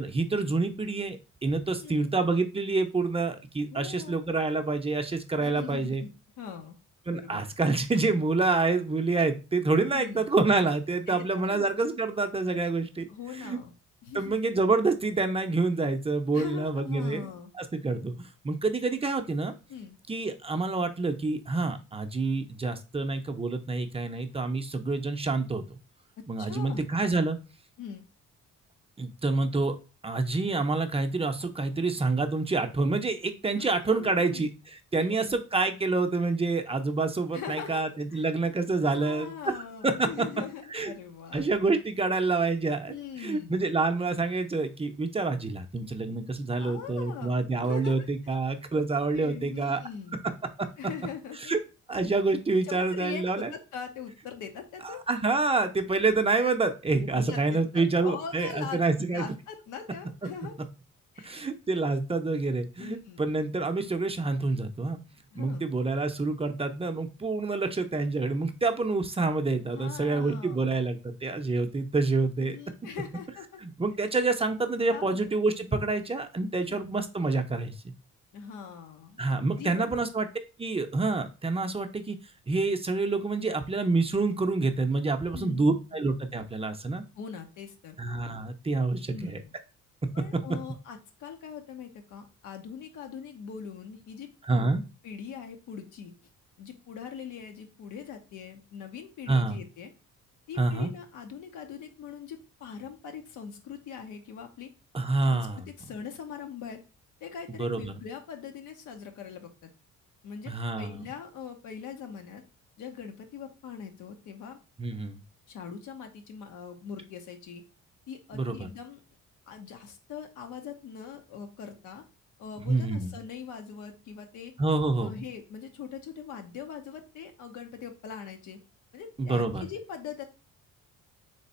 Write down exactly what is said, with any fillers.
ही तर जुनी पिढी आहे. हिनं तर स्थिरता बघितलेली आहे पूर्ण, की असेच हो. लोकं राहायला पाहिजे, असेच करायला पाहिजे. हां. पण आजकालचे जे मुलं आहेत, मुली आहेत, ते थोडी ना ऐकतात कोणाला. ते तर ते आपल्या तर मनासारखंच करतात त्या सगळ्या गोष्टी. हो ना. तर मग हे जबरदस्ती त्यांना घेऊन जायचं, बोलणं वगैरे हां. असं करतो. मग कधी-कधी काय होते ना, हं. की आम्हाला वाटलं, की हां, आजी जास्त नाही का बोलत नाही, काही नाही, तर आम्ही सगळेजण शांत होतो. मग आजी अच्छा! म्हणते, "काय झालं?" हं. तर म्हणतो, "आजी आम्हाला काहीतरी असं काहीतरी सांगा तुमची आठवण." म्हणजे एक त्यांची आठवण काढायची. त्यांनी असं काय केलं होतं म्हणजे आजोबासोबत नाही का, त्यांचं लग्न कसं झालं? हां. अरे वाह! अशा गोष्टी काढायला लावायच्या. हं. म्हणजे लहान मुलाला सांगायचं, की "विचार आजीला तुमचं लग्न कसं झालं होतं? तुम्हाला ते आवडले हां. होते का? खरंच आवडले होते का?" हं. अशा गोष्टी तेव्हा विचारायला रिएक्ट लावल्या. होतात का? ते उत्तर देतात त्याचं? अ, हां, ते पहिले तर नाही म्हणतात. "ए असं काही नसतं गच्चीवर विचारू. हो ए ना, असं लाज नाही, असं लाजतात ना त्या. नाही." ते लाजतात वगैरे. हं. पण नंतर आम्ही सगळे शांत होऊन जातो हां. मग ते हां. बोलायला सुरू करतात ना, मग पूर्ण लक्ष त्यांच्याकडे. मग त्या पण उत्साहामध्ये येतात आणि सगळ्या गोष्टी हां. बोलायला लागतात. ते असे होते, तसे होते. हं. मग त्याच्या ज्या सांगतात ना, त्याच्या हां. पॉझिटिव्ह गोष्टी पकडायच्या आणि त्याच्यावर मस्त मजा करायची. हां. हां, मग अगदी त्यांना पण असं वाटतं, की हां, त्यांना असं वाटतं, की हे सगळे लोकं म्हणजे आपल्याला मिसळून करून घेतायत. म्हणजे आपल्यापासून हं. दूर नाही लोटत आहे आपल्याला असं ना. हो ना, तेच तर. हां, ते आवश्यक हं. आहे. पण अ, आजकाल काय होतं माहिती आहे का? आधुनिक-आधुनिक बोलून ही जी हां. पिढी आहे पुढची, जी पुढारलेली आहे, जी पुढे जातीये, नवीन पिढी जी हां. येतेय, ती हां, पिढी ना हां. आधुनिक-आधुनिक म्हणून जी पारंपरिक संस्कृती आहे किंवा आपली सांस्कृतिक हां. सण-समारंभ आहेत, ते काहीतरी बरोबर. वेगळ्या पद्धतीने साजरं करायला बघतात. म्हणजे पहिल्या हां. अ, पहिल्या जमान्यात ज्या गणपती बाप्पा आणायचो, तेव्हा हं, हं. शाडूच्या मातीची मा अ, मूर्ती असायची. ती अति बरोबर. एकदम अ, जास्त आवाजात न अ, करता अ, हं, होतं ना हं. सनई वाजवत किंवा ते हो, हो, अ, हो. हे म्हणजे छोटे-छोटे वाद्य वाजवत ते अ, गणपती बाप्पाला आणायचे. म्हणजे त्याची बरोबर. जी पद्धत आहे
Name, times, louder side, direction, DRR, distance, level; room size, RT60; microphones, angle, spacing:
voice 1, 0.0-6.0 7.1-13.1 13.4-13.6 14.1-17.3 17.6-19.5 20.1-25.6 26.3-27.4 29.0-29.7 30.0-34.5 34.9-39.3 39.8-40.3 40.7-40.9 41.3-49.8 50.1-50.2 50.6-50.7 51.4-51.6 51.9-53.5 55.1-59.3 61.2-65.0 65.4-72.6 73.6-77.7 79.2-80.3 80.6-82.2 82.5-87.0 88.0-89.4 94.5-94.8 99.3-99.6 100.6-100.9 104.9-105.6 107.6-108.0 110.5-111.0 114.8-115.2 118.3-118.7 122.7-123.1 124.6-125.1 129.2-129.6, right 3 dB, 20° right, 5 dB, 0.5 m, -27 dB
voice 2, 1.7-2.1 3.7-4.2 5.4-6.8 7.1-7.4 9.9-10.3 11.1-11.7 13.1-13.7 14.0-14.4 16.3-17.5 19.7-20.0 26.4-26.8 27.8-28.0 33.5-34.5 35.0-35.4 37.3-38.2 38.9-41.4 42.9-43.6 46.6-47.3 47.6-48.3 48.7-48.8 49.1-50.2 50.8-51.5 52.6-55.0 57.1-58.8 59.1-60.5 61.1-61.4 62.8-63.3 65.3-65.6 69.7-70.8 72.4-73.5 74.9-75.3 76.7-76.9 78.3-80.1 85.3-85.7 85.9-86.0 87.2-88.0 89.1-89.5 90.1-94.7 95.0-96.1 96.6-99.9 100.5-104.7 105.2-106.8 107.2-109.7 110.2-112.4 112.8-114.6 115.5-117.6 118.1-119.0 119.5-122.0 122.4-124.5 125.0-128.6 128.9-130.2, left 7 dB, 85° left, 5 dB, 1.0 m, -41 dB
3.3 x 3.3 x 4.2 m, 0.31 s
cardioid pair, 90°, 30 cm